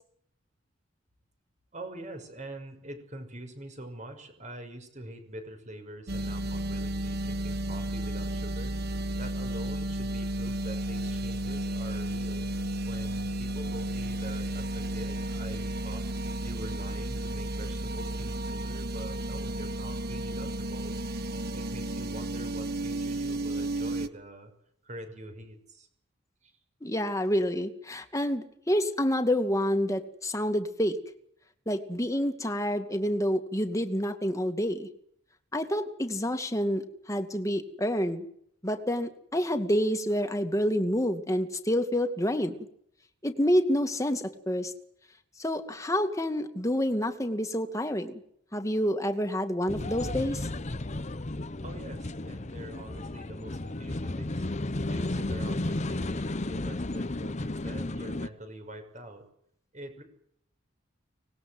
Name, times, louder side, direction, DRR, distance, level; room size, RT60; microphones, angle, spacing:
voice 1, 1.7-12.5 12.8-16.1 16.4-21.0 21.5-24.5 24.8-25.9 26.4-26.5 51.6-54.5 54.9-59.3 59.7-60.0, right 1 dB, 40° right, 7 dB, 6.1 m, -44 dB
sound 1, 6.1-24.1, right 1 dB, 55° right, 1.5 m, -33 dB
voice 2, 26.8-31.0 31.7-34.9 35.5-36.8 37.1-38.2 38.6-42.5 43.2-44.7 45.4-48.2 48.5-50.5, equal, 15° left, 7 dB, 2.3 m, -28 dB
sound 2, 49.7-58.3, left 2 dB, 35° left, 0.9 m, -33 dB
24.5 x 20.5 x 8.0 m, 0.68 s
head